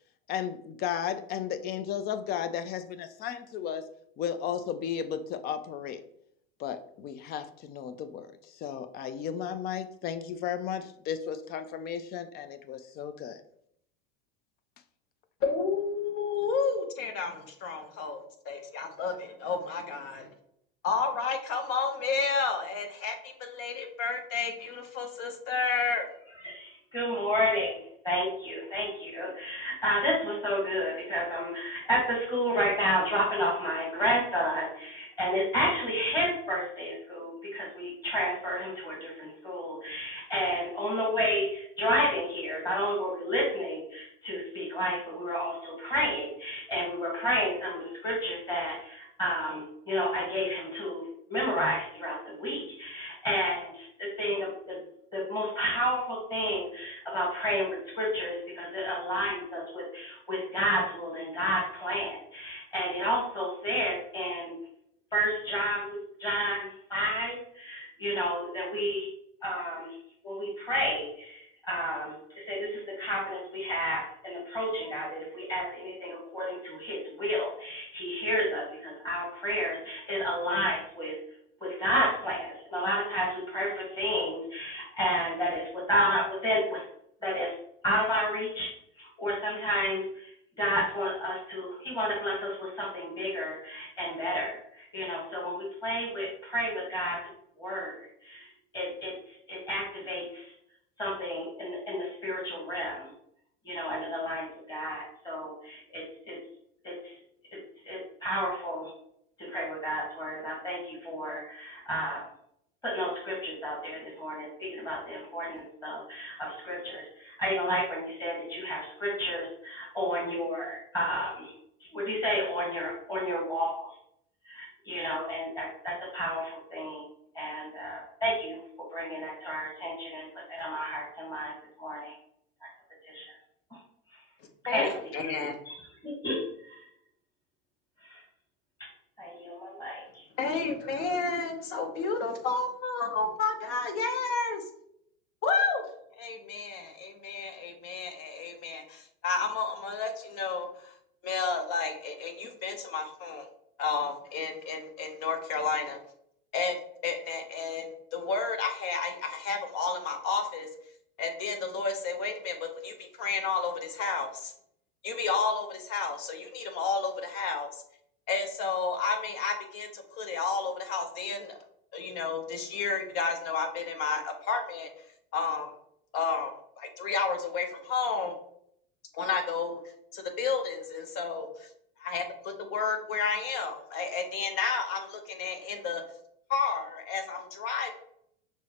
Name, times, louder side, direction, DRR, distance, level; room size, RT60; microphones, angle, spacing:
voice 1, 0.3-3.8 4.2-6.0 6.6-13.4, left 9 dB, 35° left, 12 dB, 0.4 m, -34 dB
voice 2, 15.4-20.3 20.8-26.1 134.7-135.5 140.4-144.6 145.4-145.9 146.2-150.9 151.2-153.5 153.8-156.0 156.5-156.8 157.0-160.7 161.2-164.5 165.0-167.8 168.3-171.6 171.9-174.9 175.3-175.7 176.1-178.3 179.1-179.8 180.1-181.7 182.0-186.0 186.5-187.9, left 5 dB, 55° left, 6 dB, 0.9 m, -31 dB
voice 3, 26.4-51.0 51.3-53.9 54.2-54.8 55.1-64.5 65.1-69.1 69.4-70.0 70.2-81.1 81.6-86.8 87.2-87.5 87.8-88.7 89.0-97.2 97.6-98.5 98.7-100.5 101.0-103.1 103.6-106.4 106.8-107.1 107.8-108.9 109.5-112.2 112.8-121.5 121.9-123.9 124.4-127.1 127.3-128.6 128.9-132.1 133.0-133.3 134.7-134.9 135.6-136.8 138.0-138.2 139.2-140.2, equal, 15° left, -5 dB, 1.4 m, -31 dB
6.2 x 2.1 x 2.9 m, 0.69 s
hypercardioid pair, 100°, 29 cm